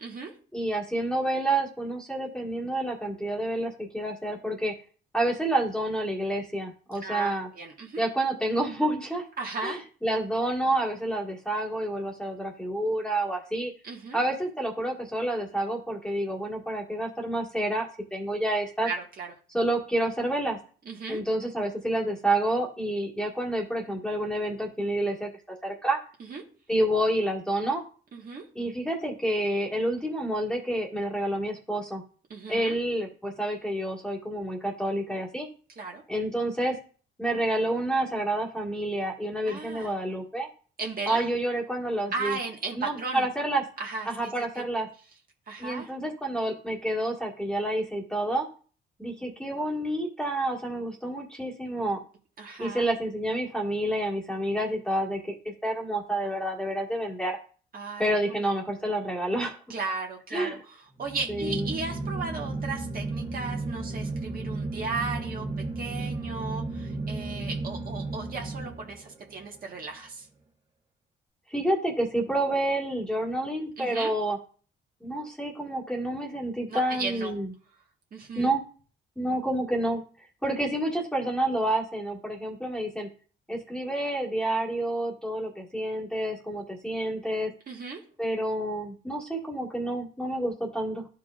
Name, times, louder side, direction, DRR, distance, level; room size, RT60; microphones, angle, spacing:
voice 1, 0.0-0.3 7.0-8.0 9.4-9.8 13.8-14.2 18.8-19.3 20.8-21.2 26.2-26.4 28.1-28.4 32.3-32.8 35.8-36.0 39.4-39.9 40.8-41.2 42.1-43.3 43.8-44.6 45.5-45.9 52.4-52.9 57.7-58.5 59.7-65.5 65.7-70.3 73.8-74.1 76.7-77.3 78.1-78.5 87.7-88.0, right 4 dB, 45° right, 0 dB, 1.6 m, -36 dB
voice 2, 0.5-4.7 5.1-7.5 8.0-9.3 9.6-13.7 14.1-18.9 19.5-20.6 21.1-26.0 26.7-27.8 28.6-32.0 32.5-35.5 36.1-36.8 37.2-40.5 41.1-42.4 42.7-43.6 44.1-44.9 45.6-48.5 49.0-52.0 52.6-55.3 55.6-57.4 58.0-59.6 60.3-60.6 61.3-61.7 71.5-74.4 75.0-77.5 78.4-78.6 79.2-83.1 83.5-87.5 88.2-91.1, right 1 dB, 5° left, -1 dB, 1.8 m, -29 dB
sound 1, 60.9-69.3, right 2 dB, 25° right, 1.4 m, -34 dB
11.5 x 4.8 x 2.5 m, 0.41 s
cardioid pair, 90°, 20 cm